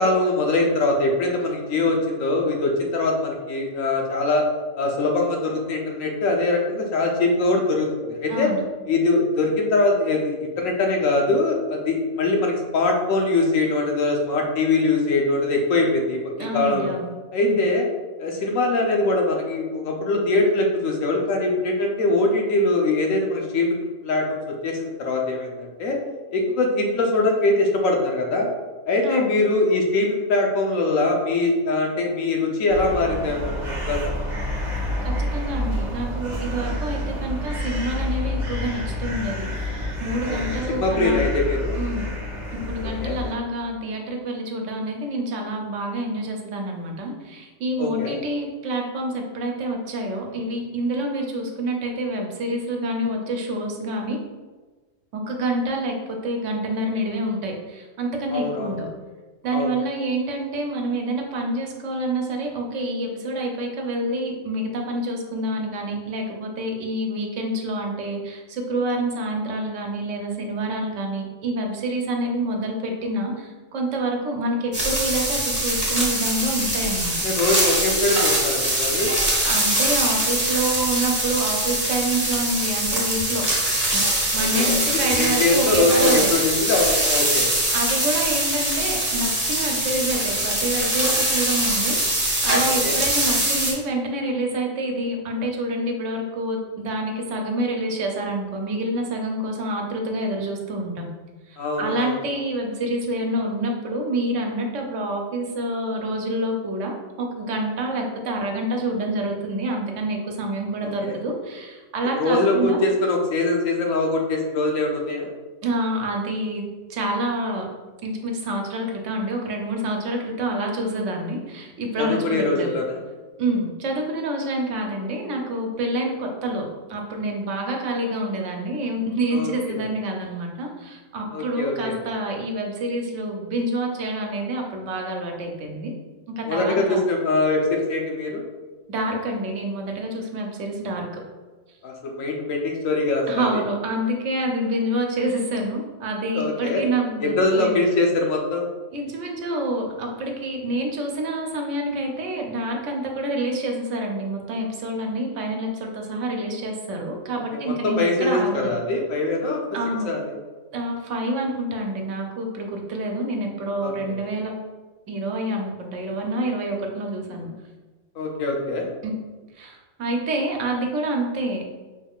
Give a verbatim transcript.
కాలంలో మొదలైన తర్వాత ఎప్పుడైతే మనకి జియో వచ్చిందో, ఇదొచ్చిన తర్వాత మనకి ఆహ్, చాలా ఆహ్, సులభంగా దొరుకుతుంది ఇంటర్నెట్. అదే రకంగా చాలా చీప్‌గా గూడా దొరుకుతుంది. అయితే అవును. ఇది దొరికిన తర్వాత ఏది ఇంటర్నెట్ అనే గాదు, అది మళ్ళీ మనకి స్మార్ట్ ఫోన్‌లు యూజ్ చేయడం అనేది, స్మార్ట్ టీవీలు యూజ్ చేయడం అనేది ఎక్కువైపోయింది ఈ మ ఈ అవునండి. కాలంలో. అవును. అయితే ఆహ్, సినిమాలనేది గూడా మనకి ఒకప్పట్లో థియేటర్‌లో ఎక్కువ చూసేవాళ్ళు. కానీ ఇప్పుడేంటంటే ఓటీటీలో ఏదైతే మనకి స్ట్రీమింగ్ ప్లాట్‌ఫార్మ్స్ వచ్చేసిన తర్వాత ఏమైందంటే, ఎక్కువగా ఇంట్లో చూడడానికైతే ఇష్టపడుతున్నారు గదా! అయితే అవును. మీరు ఈ స్ట్రీమింగ్ ప్లాట్‌ఫార్మ్‌ల వల్ల మీ ఆహ్, అంటే మీ రుచి ఎలా మారిందని అంటారు? ఖచ్చితంగా అండి. నాకు ఇదివరకు అయితే కనుక సినిమాలనేవి ఎక్కువగా నచ్చుతూ ఉండేవి. మూడు ఓకే. గంటలు సినిమా అలా ప్రియులైతే మీరు. హ్మ్. మూడు ఓకే. గంటలు అలాగా థియేటర్‌కి వెళ్లి చూడడం అనేది నేను చాలా బాగా ఎంజాయ్ చేసేదాన్ననమాట. ఈ ఓకే. ఓటీటీ ప్లాట్‌ఫార్మ్స్ ఎప్పుడైతే వచ్చాయో, ఇవి ఇందులో మీరు చూసుకున్నట్టయితే వెబ్ సీరీస్‌లు గానీ, వచ్చే షోస్ గానీ ఒక గంట లేకపోతే గంటన్నర నిడివే ఉంటాయి. అంతకన్నా అవునవును. ఎక్కువుండవు. అవును. దానివల్ల ఏంటంటే, మనం ఏదైనా పని జేసుకోవాలన్నా సరే, ఓకే. ఈ ఎపిసోడ్ అయిపోయాక వెళ్లి మిగతా పని చూసుకుందాం అని గానీ, లేకపోతే ఈ వీకెండ్స్‌లో అంటే శుక్రవారం సాయంత్రాలు గానీ, లేదా శనివారాలు గానీ, ఈ వెబ్ సీరీస్ అనేవి మొదలుపెట్టినా కొంతవరకు మనకెప్పుడు వీలైతే అప్పుడు చూసుకునే విధంగా ఉంటాయన్నమాట. అంటే రోజుకి ఒక ఎపిసోడే చూస్తారా మీరవి? అంటే ఆఫీస్‌లో ఉన్నప్పుడు ఆఫీస్ టైమింగ్స్‌లో అండి. అంటే వీక్‌లో మండే ఓకే. నుంచి ఫ్రైడే వీక్ వరకు డేస్‌లో ఒకే రోజుకి ఒక షో. ఎపిసోడ్ చూసుకుంటే ఓకే. ఓకే. అది గూడా ఏంటంటే, నచ్చిన వెబ్ సీరీసే అండి. ప్రతి వెబ్ సీరీస్ చూడమండి. అలా ఓకే. ఎప్పుడైనా నచ్చింది వెంటనే రిలీజ్ అయితే ఇది అంటే చూడండి ఇప్పటివరకు దానికి సగమే రిలీజ్ చేశారనుకో, మిగిలిన సగం కోసం ఆతృతగా ఎదురు చూస్తూ ఉంటాం. అవును. అవును. అలాంటి వెబ్ సీరీస్‌లు ఏమన్నా ఉన్నప్పుడు మీరన్నట్టు అప్పుడు ఆఫీస్ రోజుల్లో కూడా ఒక గంట లేకపోతే అరగంట చూడడం జరుగుతుంది. అంతకన్నా ఎక్కువ సమయం కూడా ఓకే. దొరకదు. అలా రోజులో కాకుండా పూర్తి చేసుకొని ఒక సీజన్, సీజన్ అవగొట్టేసిన రోజులేమన్నా ఉన్నాయా? ఆ! అది చాలా ఇంచుమించు సంవత్సరాల క్రితం అండి. ఒక రెండు, మూడు సంవత్సరాల క్రితం అలా చూసేదాన్ని. ఇప్పుడలా చదువుకునే చూడట్లేదు. రోజుల్లోనా? హ్మ్. చదువుకునే రోజులని కాదండి. నాకు పెళ్ళైన కొత్తలో అప్పుడు నేను బాగా ఖాళీగా ఉండేదాన్ని. ఏం ఏం ఓకే. చేసేదాన్ని కాదనమాట. అప్పుడు ఓకే. ఓకే. కాస్త ఈ వెబ్ సీరీస్‌లు బింజ్ వాచ్ చేయడం అనేది అప్పుడు బాగా అలవాటయిపోయింది. ఇంకా మొదటగా తర్వాత చూసిన ఆహ్, వెబ్ సీరీస్ ఏంటి మీరు? 'డార్క్' అండి. నేను మొదటగా చూసిన వెబ్ సీరీస్ 'డార్క్.' అసలు మైండ్ బెండింగ్ స్టోరీ గదా అసలది. అవును. అందుకే అది బింజ్ వాచ్ చేసేసాను. అది ఓకే. ఇప్పటికి నా ఎన్ని రోజుల్లో గుర్తులేదు. ఫినిష్ చేసారు మొత్తం? ఇంచుమించు అప్పటికి నేను చూసిన సమయానికైతే 'డార్క్' అంతా కూడా రిలీజ్ చేసేసారండి. మొత్తం ఎపిసోడ్‌లన్నీ ఫైనల్ ఎపిసోడ్‌తో సహా రిలీజ్ చేసేసారు. ఓకే. కాబట్టి ఇంక మొత్తం ఐదు నేనెక్కడ సీజన్స్ కదా ఆగలేదు. అది? ఐదేనా? అవును. సిక్సా అది? ఆహ్, ఐదు అనుకుంటా అండి. నాకు ఇప్పుడు గుర్తులేదు. నేనెప్పుడో ఓకే. రెండు వేల ఇరవై అనుకుంటా. ఇరవైనో, ఇరవై ఒకటిలో చూసాను. ఓకే. ఓకే. హ్మ్. అయితే అది కూడా అంతే.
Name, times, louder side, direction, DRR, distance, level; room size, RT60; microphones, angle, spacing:
voice 1, 0.0-4.5 4.8-8.5 8.9-16.9 17.3-17.8 18.2-26.0 26.3-28.5 28.9-33.6 33.9-34.1 40.3-41.7 43.0-43.2 47.8-48.2 58.3-58.8 59.5-59.7 77.2-79.1 84.3-87.5 92.6-93.0 101.6-102.1 110.8-111.2 112.2-115.3 122.0-123.0 129.3-129.8 131.3-132.0 136.5-138.4 141.8-143.6 146.3-146.8 147.2-148.7 157.7-159.6 160.0-160.4 163.8-164.2 168.2-168.9, left 2 dB, 80° left, 1 dB, 1.1 m, -22 dB
voice 2, 8.3-8.6 16.4-17.1 17.4-17.6 29.0-29.3 35.0-41.2 41.7-42.1 42.5-54.2 55.1-58.9 59.4-77.1 79.4-83.5 84.3-86.3 87.7-101.1 101.5-112.8 115.6-116.6 116.9-117.7 118.0-122.7 123.4-135.9 136.4-137.0 138.9-141.2 143.3-147.8 148.9-158.7 159.7-160.1 160.7-164.6 165.1-167.5 169.0-169.1 169.6-171.6, right 1 dB, 70° right, 1 dB, 1.1 m, -27 dB
sound 1, 32.7-43.3, left 1 dB, 35° right, 1.1 m, -28 dB
sound 2, 74.7-93.7, right 1 dB, 20° right, 1.4 m, -23 dB
5.4 x 3.5 x 2.4 m, 1.3 s
omnidirectional pair, 1.4 m